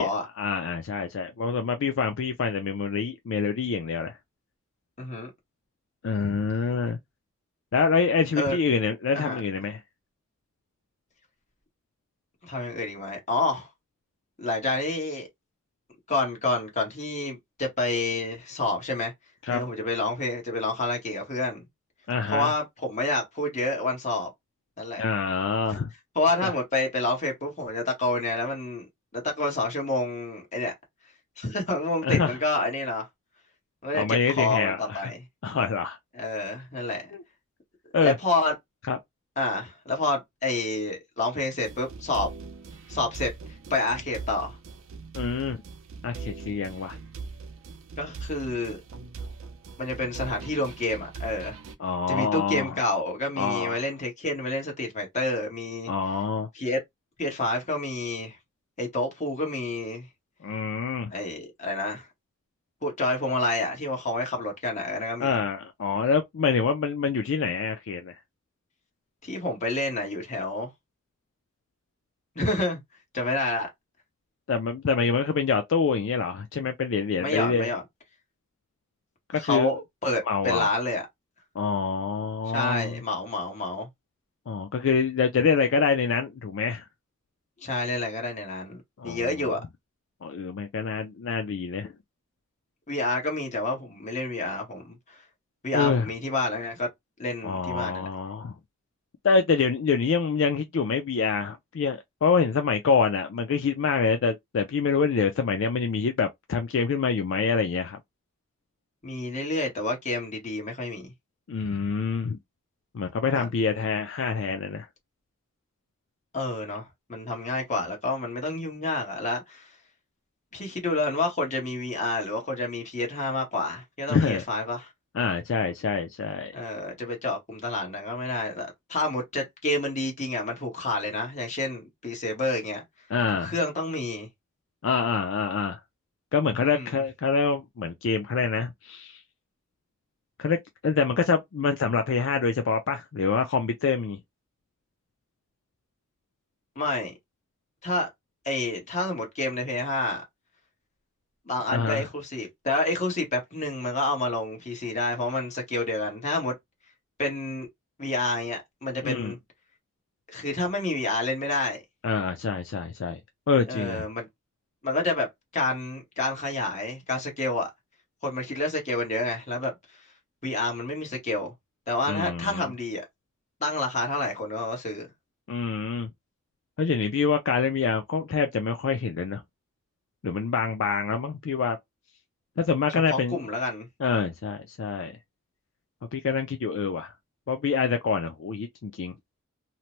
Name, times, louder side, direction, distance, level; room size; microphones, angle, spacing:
voice 1, 0.4-4.1 6.0-7.0 7.7-9.8 19.4-19.6 22.1-22.5 25.0-25.9 26.4-26.5 32.0-32.3 33.9-35.1 35.4-36.0 37.9-38.1 38.9-39.0 45.1-45.6 46.0-47.0 51.8-52.8 53.4-53.7 55.9-56.5 60.4-61.1 65.2-68.1 74.5-77.7 79.3-79.8 80.3-80.7 81.6-83.0 84.5-86.8 89.0-89.4 90.2-91.9 95.7-96.1 97.4-98.5 99.2-108.0 111.5-112.4 112.9-114.9 124.1-124.4 125.1-126.5 133.1-133.5 134.8-135.8 136.3-139.2 140.4-140.6 140.8-144.2 151.7-152.1 159.0-159.3 162.0-163.2 163.5-164.0 172.1-172.7 175.5-176.1 176.8-179.4 180.2-181.8 182.6-183.4 184.0-185.1 186.1-187.1 187.5-189.1, left 5 dB, 65° left, 0.4 m, -26 dB
voice 2, 5.0-5.3 8.4-8.6 9.1-9.4 12.4-13.7 14.4-15.3 16.1-19.1 19.5-21.6 22.3-24.3 24.8-25.0 25.7-25.8 26.1-28.8 29.1-30.7 31.4-33.1 33.8-35.2 36.1-37.0 38.0-38.5 39.4-42.3 42.9-43.3 43.7-44.6 48.0-48.8 49.8-51.6 52.1-55.9 56.5-56.8 57.2-58.4 58.8-60.0 61.1-62.1 62.8-65.4 69.2-70.7 72.3-72.8 73.1-73.7 77.2-77.8 79.4-81.1 82.5-83.9 87.6-89.6 92.9-95.0 95.6-96.9 97.2-98.1 109.0-111.1 113.3-113.5 116.3-119.7 120.5-124.9 126.5-132.8 133.4-134.3 136.6-137.0 146.8-147.1 147.8-148.1 148.4-150.2 151.5-156.5 157.2-157.7 158.0-159.4 160.3-161.8 163.7-164.3 164.8-165.3 165.5-167.7 168.2-169.7 170.4-171.5 171.9-173.0 173.6-175.1 183.1-183.9, left 2 dB, 35° left, 1.1 m, -28 dB
sound 1, 41.6-51.7, right 4 dB, 70° right, 0.5 m, -41 dB
2.7 x 2.1 x 3.0 m
head